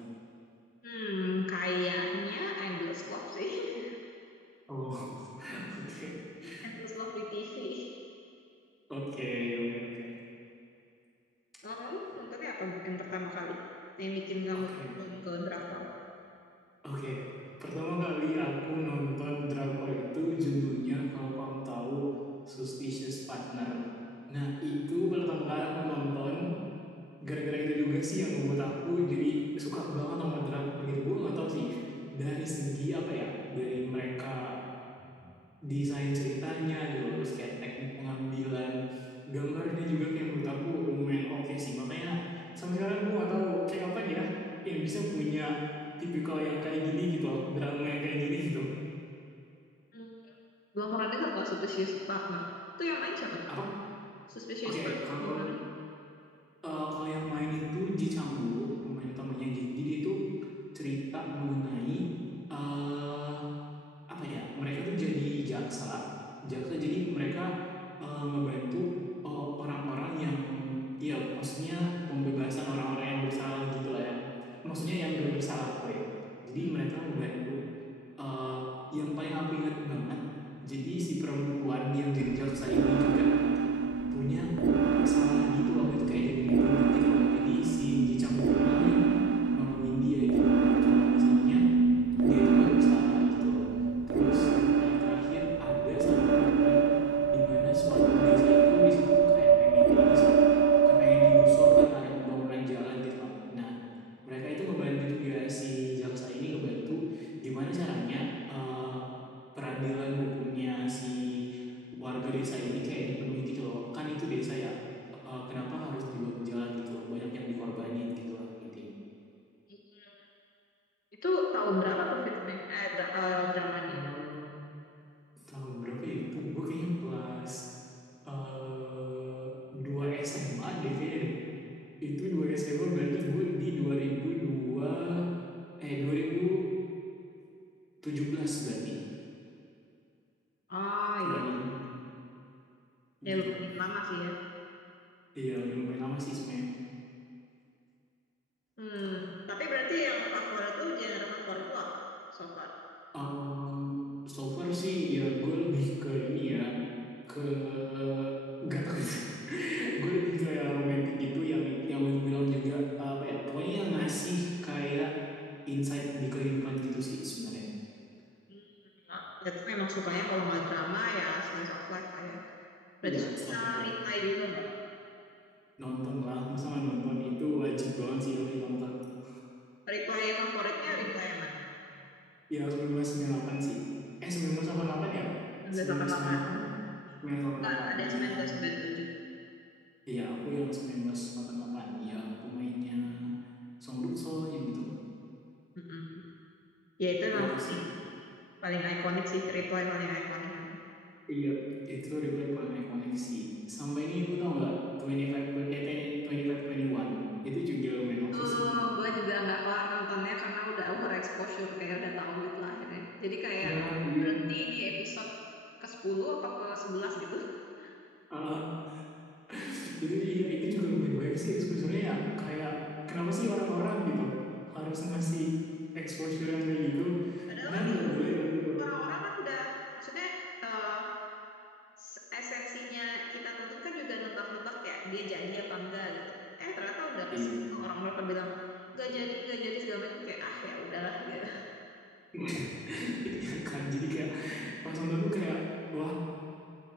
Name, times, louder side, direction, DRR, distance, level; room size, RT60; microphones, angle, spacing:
voice 1, 0.8-4.0 6.4-7.9 11.6-13.6 14.0-15.9 49.9-50.3 50.7-52.5 52.8-53.4 54.3-55.6 74.8-74.9 76.5-76.8 119.9-120.2 121.2-124.1 140.7-141.4 143.2-144.4 148.8-152.1 152.4-152.7 168.5-168.7 169.1-172.5 173.0-174.6 179.9-181.7 185.6-186.5 187.6-189.1 195.7-196.2 197.0-197.9 198.6-200.8 208.3-213.7 214.2-215.2 215.8-217.9 227.5-228.3 228.8-230.3 230.6-231.1 232.0-236.2 236.6-237.4 237.7-241.7, left 2 dB, 50° left, -1 dB, 1.4 m, -35 dB
voice 2, 4.7-6.7 8.9-10.1 14.8-15.0 16.8-17.2 17.6-22.1 22.5-23.8 24.3-26.5 27.2-31.8 32.1-34.6 35.6-38.8 39.3-42.2 42.6-44.3 44.6-45.6 46.0-48.7 53.5-53.7 54.6-55.5 56.6-60.2 60.7-62.1 62.5-63.5 64.1-66.0 66.4-67.6 68.0-68.9 69.2-74.2 74.6-76.0 76.5-77.6 78.2-78.6 78.9-80.2 80.6-83.3 84.1-84.5 85.0-89.1 89.5-91.6 92.2-93.6 94.1-96.9 97.3-100.3 100.8-103.8 104.3-109.0 109.5-111.6 112.0-114.8 115.2-118.9 123.9-124.5 125.5-127.6 128.2-131.3 132.0-135.2 135.8-136.7 138.0-138.9 141.2-141.9 143.2-143.5 145.3-146.7 153.1-154.0 154.3-156.8 157.3-158.4 158.6-165.1 165.7-167.6 173.0-173.9 175.8-179.0 179.2-179.4 181.9-182.0 182.5-183.8 184.2-185.3 185.7-186.6 187.2-188.7 190.1-193.3 193.8-194.9 197.3-197.4 197.7-197.8 201.3-201.5 201.9-208.8 213.6-214.4 218.3-218.6 219.5-222.8 223.1-224.3 224.7-225.5 225.9-228.8 237.3-237.6 242.3-245.6 245.9-246.1, equal, ahead, -8 dB, 4.0 m, -34 dB
sound 1, 82.2-101.9, right 6 dB, 70° right, 0.4 m, -24 dB
17.0 x 15.5 x 5.2 m, 2.5 s
head